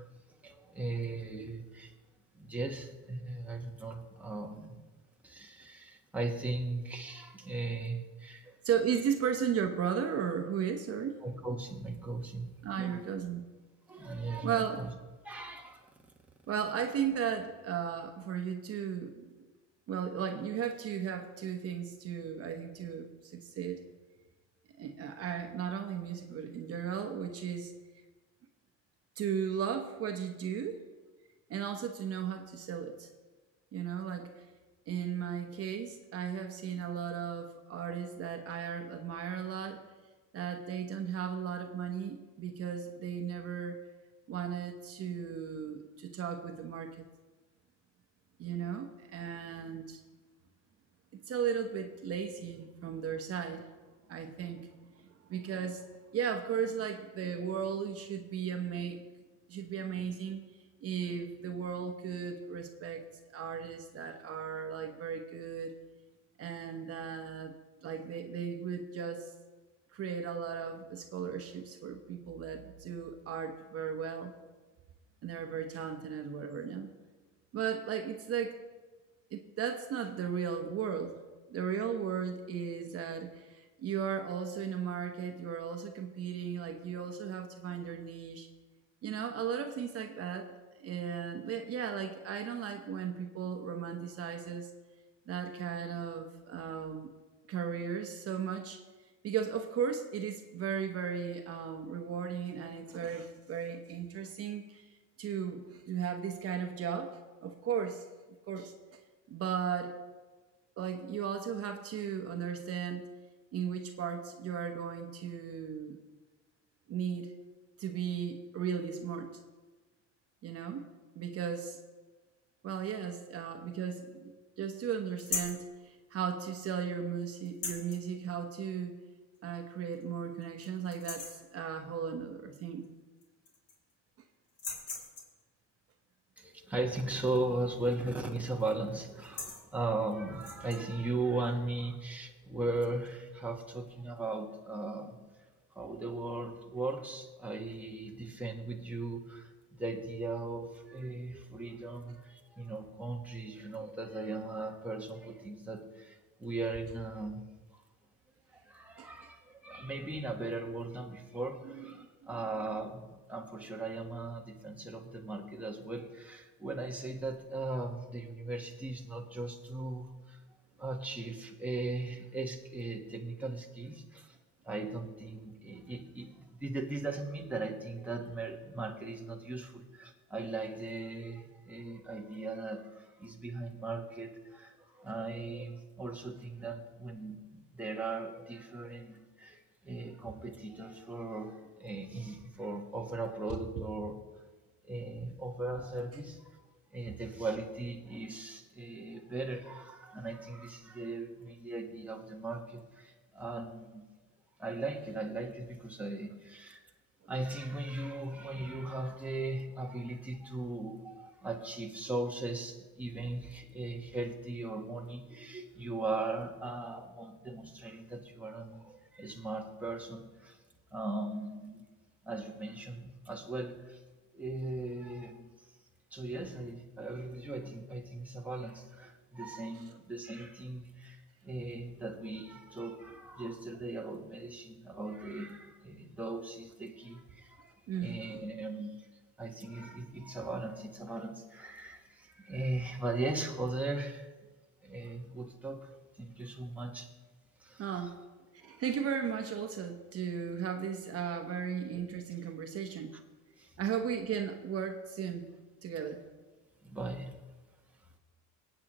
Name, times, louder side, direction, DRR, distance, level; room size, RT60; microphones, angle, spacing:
voice 1, 0.0-1.9 2.3-4.8 5.2-8.6 11.2-13.0 13.9-14.9 15.2-15.9 136.4-145.2 145.7-157.4 157.7-157.8 158.5-170.4 170.8-174.4 174.6-194.2 194.8-196.6 196.9-204.0 204.6-206.9 207.3-220.6 220.9-221.8 222.2-224.0 224.3-225.5 226.1-237.7 238.0-239.1 239.4-244.3 244.8-247.1 247.6-247.9 248.6-248.8 251.4-251.5 253.6-253.7 256.8-257.3, right 2 dB, 5° right, 0 dB, 1.2 m, -38 dB
voice 2, 8.6-11.2 12.6-13.4 14.0-14.1 14.4-14.9 16.5-19.2 19.9-23.8 24.8-27.7 29.2-30.8 31.5-33.1 33.7-34.5 34.9-39.8 40.3-43.8 44.3-47.0 48.4-50.0 51.1-53.6 54.1-54.7 55.3-59.0 59.5-60.4 60.8-63.0 63.3-65.7 66.4-67.5 67.8-69.3 69.9-74.3 75.2-76.9 77.5-78.6 79.3-81.2 81.5-88.5 89.0-94.7 95.3-97.1 97.5-98.8 99.2-104.8 105.2-108.1 108.5-109.0 109.3-110.0 110.8-113.1 113.5-116.0 116.9-117.3 117.8-119.4 120.4-120.9 121.1-121.8 122.6-129.0 129.4-132.8 159.0-159.1 161.8-162.1 229.7-229.8 237.6-238.4 247.8-248.2 248.5-253.1 253.8-255.5 255.8-256.2, right 8 dB, 45° right, 5 dB, 1.0 m, -36 dB
sound 1, 125.2-125.6 127.5-128.0 129.4-129.5 129.9-130.0 130.4-130.7 130.9-131.5 132.8-132.9 133.2-133.9 134.5-135.4 137.8-138.1 138.4-138.6 139.1-139.7 140.3-140.8, left 4 dB, 45° left, 2.7 m, -39 dB
24.5 x 8.8 x 3.0 m, 1.3 s
cardioid pair, 145°, 33 cm